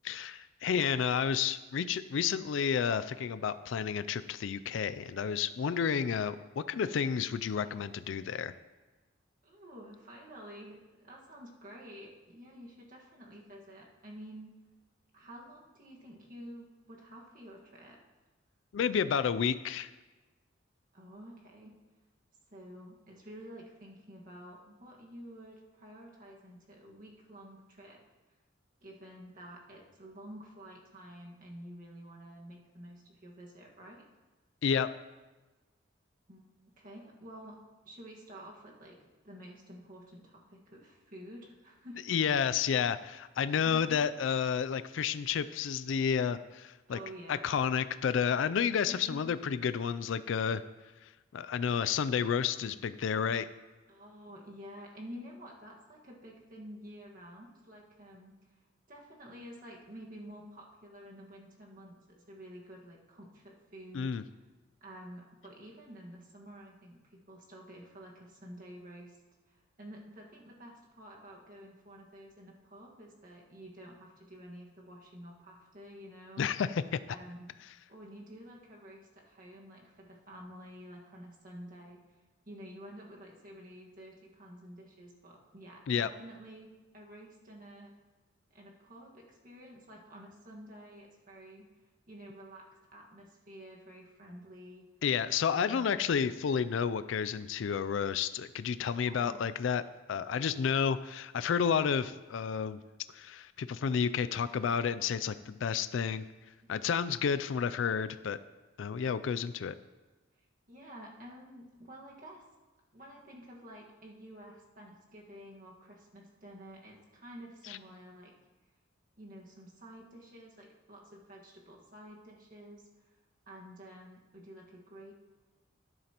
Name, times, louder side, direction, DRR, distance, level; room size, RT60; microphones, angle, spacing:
voice 1, 0.0-8.5 18.7-19.9 34.6-34.9 42.1-47.0 47.3-50.6 51.0-53.5 63.9-64.2 76.4-77.0 85.9-86.1 95.0-99.8 100.1-102.8 103.1-106.3 106.7-108.4 108.8-109.8 117.6-117.8, left 7 dB, 75° left, 14 dB, 0.4 m, -31 dB
voice 2, 9.4-14.5 15.1-18.0 20.9-21.7 22.5-28.0 28.8-34.0 36.3-37.6 37.8-39.0 39.2-42.0 43.6-44.0 46.9-47.4 48.8-49.0 53.9-58.3 58.9-64.1 64.8-69.2 69.5-76.4 77.1-77.5 77.9-82.0 82.4-87.9 88.5-91.7 92.1-92.6 92.9-94.9 95.5-95.9 96.2-96.3 99.1-99.4 106.6-106.8 110.7-112.4 112.9-118.3 119.2-123.1 123.5-125.1, equal, 45° right, -2 dB, 1.6 m, -50 dB
12.5 x 11.0 x 3.0 m, 1.2 s
head